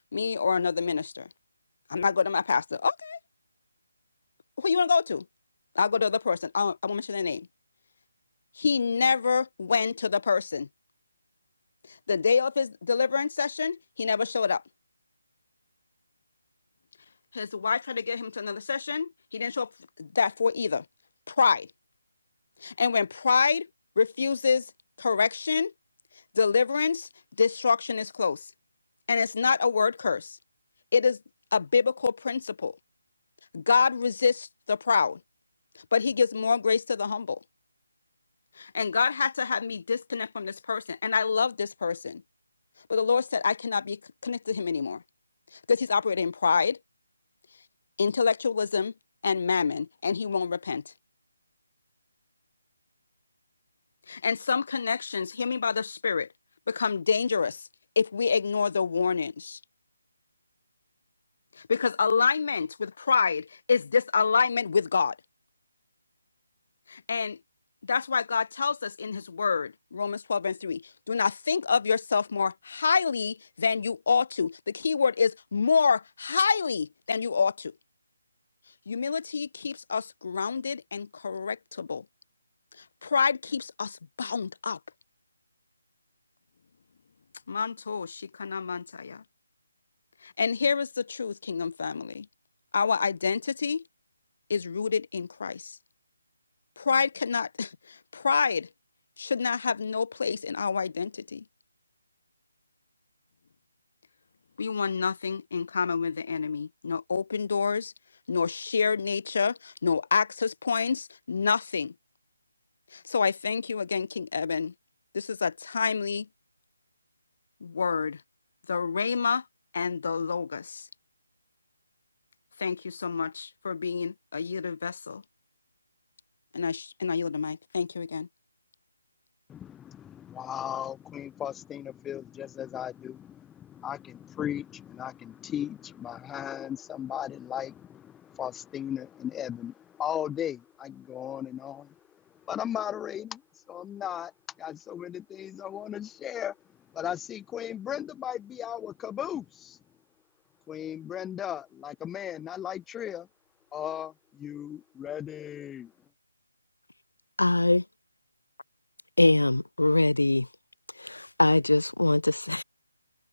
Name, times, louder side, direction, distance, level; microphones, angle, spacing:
voice 1, 0.1-1.3 1.9-3.2 4.6-5.2 5.7-7.5 8.6-10.7 12.1-14.6 17.3-19.7 20.0-20.8 21.3-21.7 22.6-23.7 24.0-24.7 25.0-25.7 26.3-27.1 27.4-28.5 29.1-30.4 30.9-31.2 31.5-32.8 33.5-35.2 35.9-37.4 38.6-42.2 42.9-45.0 45.7-46.8 48.0-48.9 49.2-50.8 54.1-56.3 56.7-57.6 58.0-59.6 61.7-65.2 66.9-67.4 67.9-77.7 78.9-82.0 83.0-84.8 87.5-89.2 90.2-92.3 92.7-93.8 94.5-95.7 96.8-98.7 99.2-101.4 104.6-107.9 108.3-111.9 112.9-114.7 115.1-116.3 117.6-118.2 118.7-119.4 119.7-120.8 122.6-125.2 126.5-128.3, left 5 dB, 55° left, 0.9 m, -27 dB
voice 2, 129.5-142.0 142.4-143.4 143.7-144.3 144.6-146.6 146.9-149.8 150.7-153.3 153.7-155.9, left 10 dB, 10° left, 0.6 m, -36 dB
voice 3, 157.4-157.8 159.2-160.5 161.0-162.6, left 2 dB, 85° left, 0.4 m, -23 dB
figure-of-eight pair, 150°, 0 cm